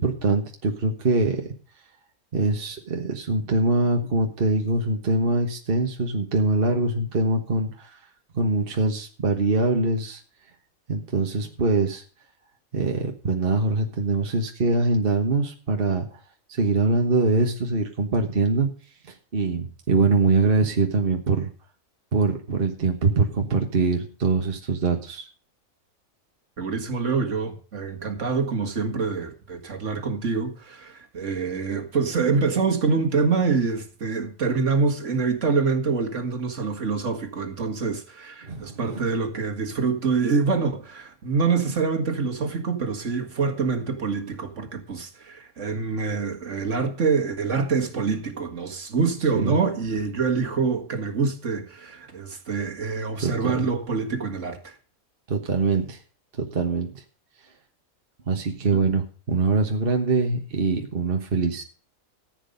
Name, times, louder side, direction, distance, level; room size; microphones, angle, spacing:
voice 1, 0.0-1.5 2.3-8.0 8.3-10.2 10.9-12.0 12.7-16.1 16.5-18.7 19.0-21.5 22.1-25.3 38.4-39.0 49.3-49.6 53.2-53.6 55.3-56.0 56.4-57.0 58.3-61.6, right 3 dB, 40° right, 1.5 m, -23 dB
voice 2, 26.6-54.7, right 4 dB, 60° right, 2.1 m, -25 dB
14.5 x 8.1 x 5.3 m
omnidirectional pair, 1.4 m